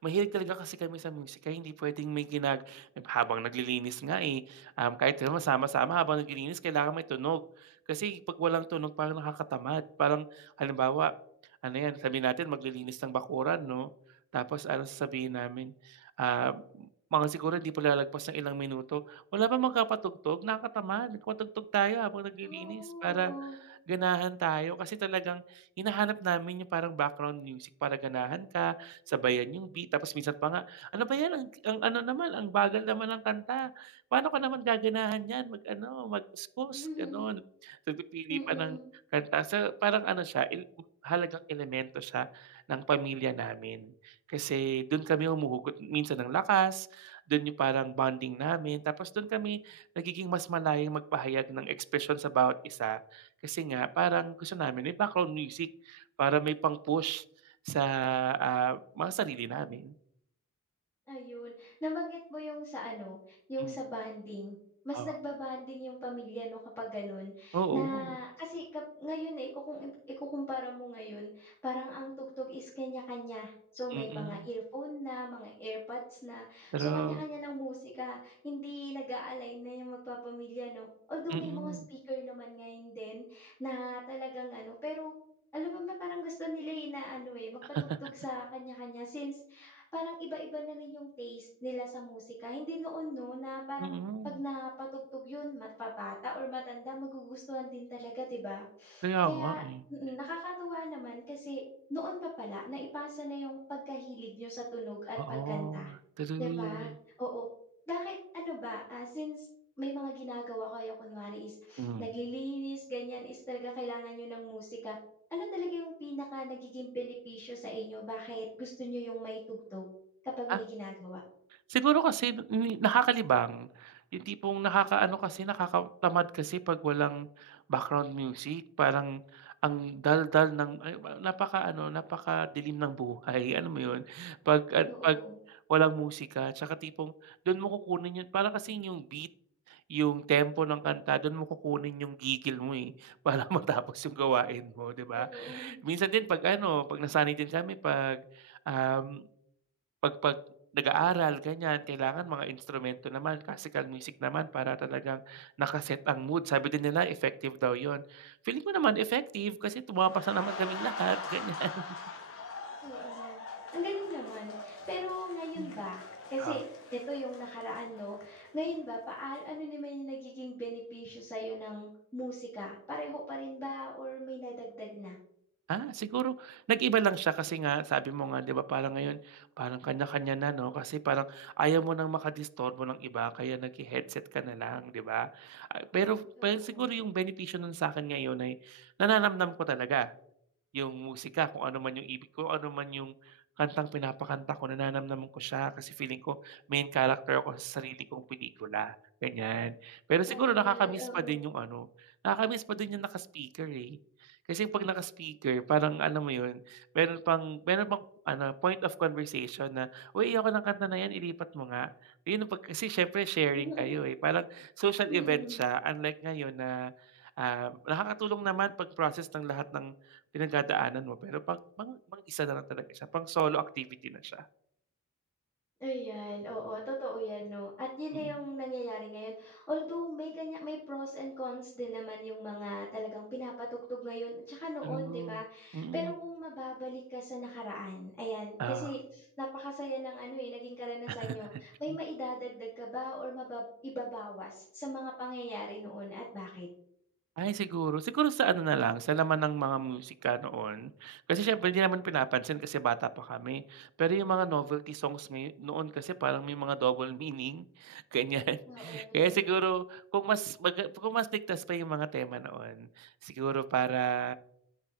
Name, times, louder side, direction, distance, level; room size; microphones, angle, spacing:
voice 1, 0.0-7.4 7.9-11.1 11.6-13.9 14.3-15.7 16.2-23.3 23.9-25.4 25.8-38.8 39.1-40.6 41.0-57.2 57.7-59.9 63.6-63.7 64.9-65.1 67.5-68.1 73.9-74.5 76.7-77.2 81.3-81.9 87.7-88.0 93.8-94.4 99.0-99.8 105.3-106.9 111.8-112.0 120.5-120.6 121.7-135.2 135.7-139.3 139.9-148.2 148.4-149.3 150.0-150.4 150.7-161.7 165.6-165.8 166.4-166.6 175.7-190.1 190.7-193.1 193.6-199.0 199.2-201.9 202.2-204.0 204.5-211.9 212.3-216.9 217.4-219.9 220.3-222.8 223.1-224.5 228.2-228.3 234.8-235.4 235.7-236.1 238.6-238.9 241.2-241.4 247.4-264.3, right 9 dB, 90° right, 0.3 m, -31 dB
voice 2, 22.4-23.6 36.7-37.3 38.3-38.8 61.1-64.6 64.8-85.1 85.5-93.9 94.2-99.6 99.9-101.6 101.9-105.9 106.4-106.9 107.2-107.5 107.9-109.5 109.8-115.0 115.3-119.9 120.2-121.2 134.9-135.4 145.1-145.8 162.8-163.4 163.7-166.6 166.9-175.2 186.6-186.9 200.3-201.4 213.5-213.9 215.1-215.6 225.8-246.7 258.7-259.4, equal, 10° left, 1.7 m, -40 dB
sound 1, 160.0-168.9 169.2-169.4, left 3 dB, 65° left, 1.0 m, -43 dB
9.9 x 5.8 x 2.3 m
head